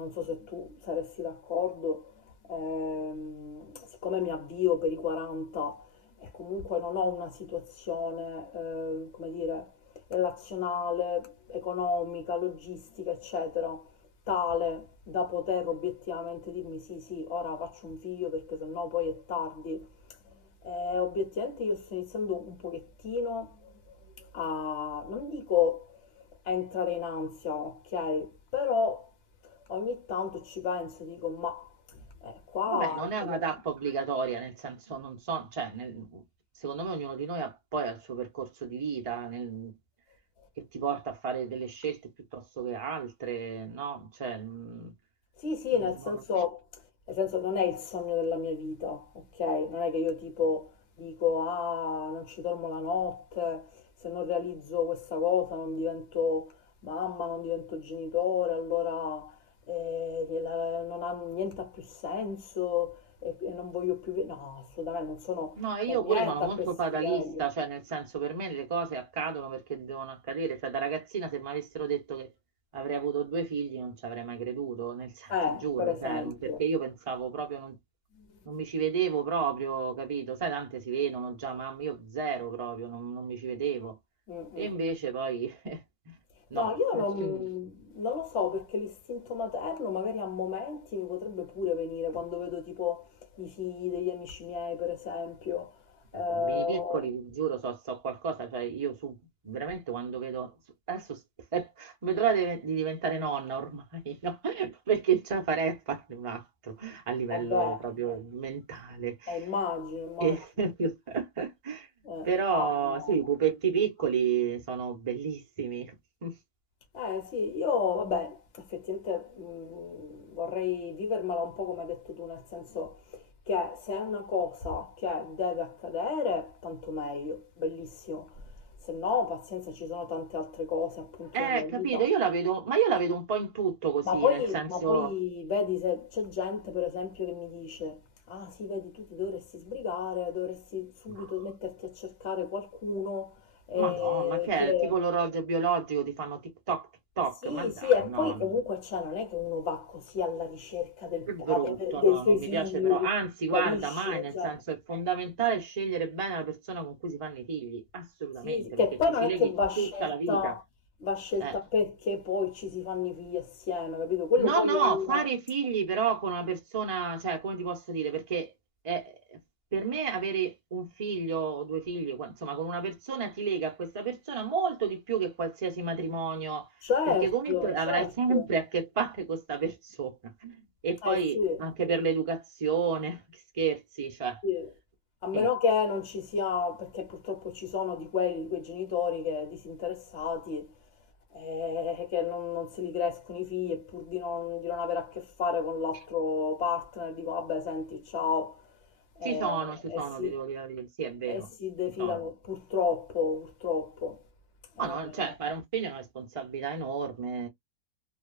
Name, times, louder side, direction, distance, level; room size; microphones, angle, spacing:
voice 1, 0.0-2.1 2.5-5.9 6.2-9.7 10.1-13.9 14.3-19.9 20.3-26.0 26.5-29.1 29.7-31.7 32.2-33.4 45.4-46.6 47.1-53.7 54.0-56.5 56.8-59.4 59.7-65.6 65.9-67.4 75.3-76.6 78.2-78.3 84.3-84.7 86.5-93.1 93.3-95.7 96.1-97.1 107.3-107.8 109.3-110.4 112.0-113.1 116.9-123.0 123.5-128.3 128.8-132.0 134.0-138.0 138.3-143.3 143.7-144.9 147.4-153.1 153.5-154.6 158.4-160.6 161.0-165.2 176.8-178.4 181.0-181.6 184.4-184.7 185.2-190.7 191.3-198.7 199.2-200.3 201.3-204.2 204.8-205.3, left 6 dB, 50° left, 1.0 m, -31 dB
voice 2, 32.7-36.2 36.6-39.8 40.6-44.9 45.7-46.5 65.6-72.3 72.7-77.8 78.4-84.0 84.6-85.8 86.1-86.2 86.5-87.5 96.3-99.2 99.4-100.5 100.9-101.2 101.5-109.4 110.2-111.9 112.2-116.0 116.2-116.4 131.3-135.1 141.1-141.4 143.7-146.9 147.2-148.5 151.3-158.8 159.2-159.4 159.8-160.6 161.4-161.5 164.4-168.5 168.8-169.4 169.7-176.7 177.1-184.4 185.3-185.5 199.2-201.5 201.9-202.2 204.8-207.5, right 6 dB, 30° right, 0.5 m, -31 dB
2.8 x 2.3 x 2.3 m
omnidirectional pair, 2.0 m